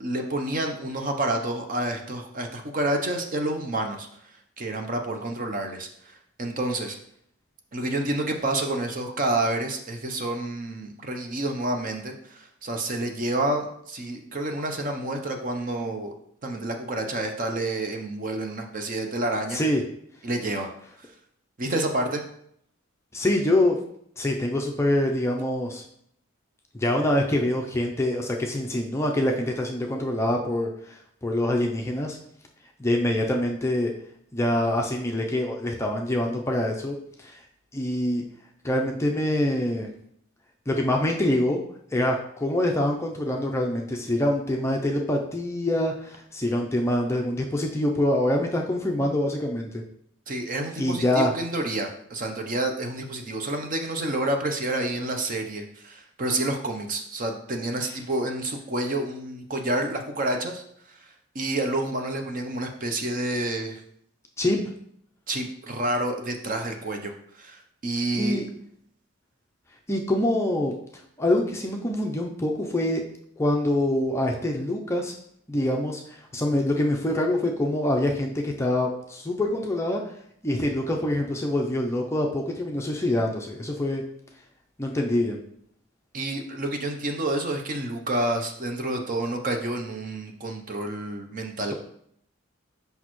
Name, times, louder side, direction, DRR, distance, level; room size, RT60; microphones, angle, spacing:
voice 1, 0.0-4.1 4.6-7.0 7.7-16.1 16.4-19.6 20.2-20.7 21.6-22.2 50.3-60.6 61.3-63.8 65.3-67.1 67.4-68.4 86.1-91.7, right 1 dB, 40° right, 4 dB, 0.6 m, -29 dB
voice 2, 19.5-19.8 23.1-23.8 24.2-25.8 26.7-32.2 32.8-33.9 34.3-37.4 37.7-38.2 38.6-39.9 40.7-41.6 41.9-49.8 50.8-51.3 64.4-64.6 68.2-68.4 69.9-70.8 71.2-73.0 73.4-75.1 75.5-80.0 80.4-84.0 84.8-85.4, left 1 dB, 10° left, 1 dB, 0.5 m, -25 dB
6.2 x 5.3 x 3.1 m, 0.70 s
head